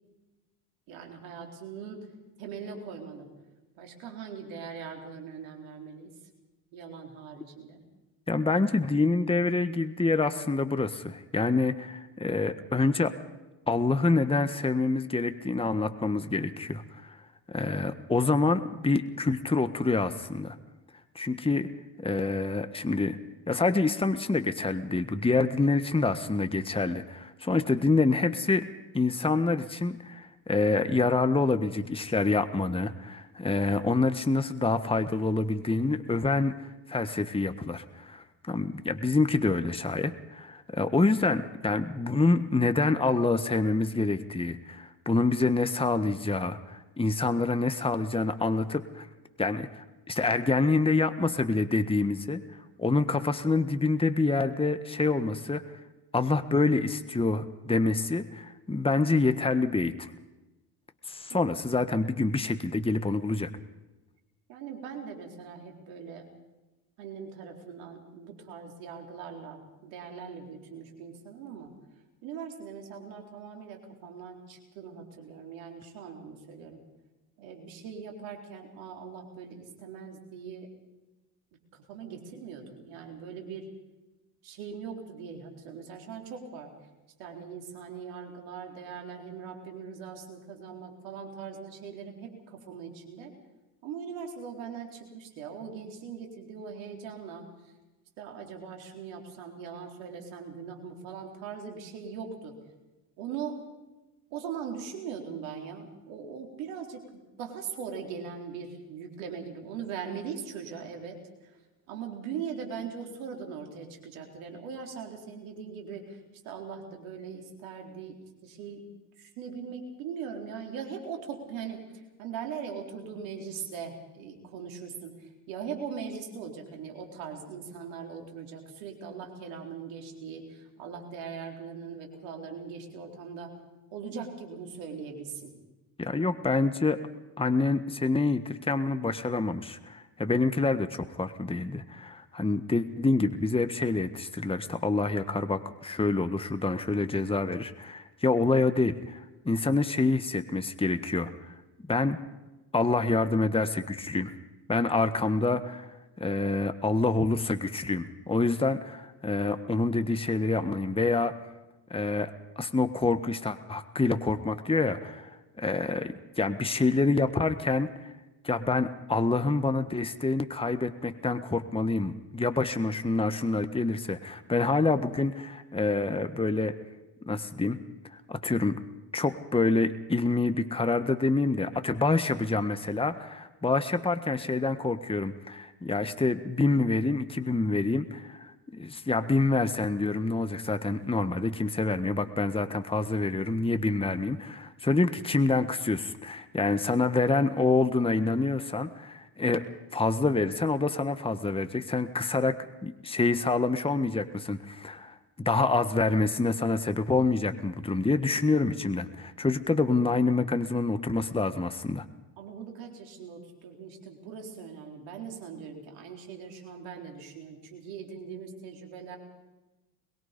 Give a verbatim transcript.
Yani hayatının temeline koymalı. Başka hangi değer yargılarına önem vermeliyiz? Yalan haricinde. Ya bence dinin devreye girdiği yer aslında burası. Yani e, önce Allah'ı neden sevmemiz gerektiğini anlatmamız gerekiyor. E, o zaman bir kültür oturuyor aslında. Çünkü e, şimdi ya sadece İslam için de geçerli değil bu. Diğer dinler için de aslında geçerli. Sonuçta dinlerin hepsi insanlar için e, yararlı olabilecek işler yapmanı, e, onlar için nasıl daha faydalı olabildiğini öven felsefi yapılar. Ya bizimki de öyle şayet. E, o yüzden yani bunun neden Allah'ı sevmemiz gerektiği, bunun bize ne sağlayacağı, insanlara ne sağlayacağını anlatıp yani işte ergenliğinde yapmasa bile dediğimizi onun kafasının dibinde bir yerde şey olması, Allah böyle istiyor demesi bence yeterli bir eğitim. Sonrası zaten bir gün bir şekilde gelip onu bulacak. Yani ben de mesela hep böyle annem tarafından bu tarz yargılarla, değerlerle büyütülmüş bir insanım ama üniversitede mesela bunlar tamamıyla kafamdan çıktığını hatırlıyorum. Yani şu anlamda söylüyorum. Ee, bir şey yaparken Aa, Allah böyle istemez diye kafama getirmiyordum. Yani böyle bir şeyim yoktu diye hatırlıyorum. Mesela şu an çok var. İşte hani insani yargılar, değerler, hem Rabbimin rızasını kazanmak falan tarzında şeylerim hep kafamın içinde. Ama üniversitede o benden çıkmıştı ya. O gençliğin getirdiği o heyecanla işte acaba şunu yapsam, yalan söylesem günah mı falan tarzı bir şey yoktu. Onu o zaman düşünmüyordum ben ya. O, o birazcık daha sonra gelen bir yükleme gibi. Onu vermeliyiz çocuğa, evet. Ama bünyede bence o sonradan ortaya çıkacaktır. Yani o yaşlarda senin dediğin gibi işte Allah da böyle isterdi, işte şey düşünebilmek bilmiyorum ya. Ya hep o top yani hani derler ya oturduğun meclisle e, konuşursun. Ya hep o mecliste olacak hani o tarz insanlarla oturacak. Sürekli Allah kelamının geçtiği, Allah değer yargılarının ve kurallarının geçtiği ortamda olacak ki bunu söyleyebilsin. Ya yok bence annen seni eğitirken bunu başaramamış. Ya benimkiler de çok farklı değildi. Hani dediğin gibi bize hep şeyle yetiştirdiler işte Allah yakar bak şöyle olur şuradan şöyle ceza verir. Ya olay o değil. İnsanın şeyi hissetmesi gerekiyor. Ben Allah yardım ederse güçlüyüm. Ben arkamda e, Allah olursa güçlüyüm. O yüzden e, onun dediği şeyleri yapmalıyım. Veya e, aslında o korku işte hakkıyla korkmak diyor ya. e, yani bir şeyleri yaparken ya ben Allah'ın bana desteğini kaybetmekten korkmalıyım. Ya başıma şunlar şunlar gelirse. Ben hala bugün e, böyle nasıl diyeyim atıyorum çok böyle ilmi bir kararda demeyeyim de atıyorum bağış yapacağım mesela. Bağış yaparken şeyden korkuyorum. Ya işte bin mi vereyim iki bin mi vereyim? Ya bin versen diyorum ne olacak zaten normalde kimse vermiyor. Bak ben zaten fazla veriyorum niye bin vermeyeyim? Sonra diyorum ki kimden kısıyorsun? Yani sana veren o olduğuna inanıyorsan e, fazla verirsen o da sana fazla verecek. Sen kısarak şeyi sağlamış olmayacak mısın? Daha az vermesine sana sebep olmayacak mı bu durum diye düşünüyorum içimden. Çocukta da bunun aynı mekanizmanın oturması lazım aslında. Ama bunu kaç yaşında oturtturdun? İşte burası önemli. Ben de sana diyorum ki aynı şeyleri şu an ben de düşünüyorum. Çünkü edindiğimiz tecrübeler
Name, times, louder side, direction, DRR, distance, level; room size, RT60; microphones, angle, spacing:
voice 1, 0.9-2.1 2.4-3.3 3.8-6.1 6.7-7.8 61.3-61.4 64.5-66.3 67.0-71.7 72.2-76.8 77.4-80.7 81.7-83.7 84.4-86.7 87.2-93.3 93.8-97.7 98.2-102.6 103.2-103.6 104.3-107.1 107.4-111.6 111.9-118.9 119.2-133.5 133.9-135.5 212.4-219.2, right 6 dB, 75° right, 2 dB, 4.2 m, -40 dB
voice 2, 8.3-13.1 13.7-17.2 17.5-20.6 21.1-21.7 22.0-23.2 23.5-28.7 28.9-49.1 49.4-55.6 56.1-60.1 61.1-63.5 136.0-137.0 137.4-151.5 151.9-152.2 152.7-154.3 154.7-155.9 156.2-161.4 161.9-168.1 168.4-176.8 177.3-177.8 178.1-178.8 179.1-212.0, left 3 dB, 10° left, 10 dB, 1.4 m, -27 dB
22.5 x 22.0 x 5.3 m, 1.1 s
hypercardioid pair, 65°, 46 cm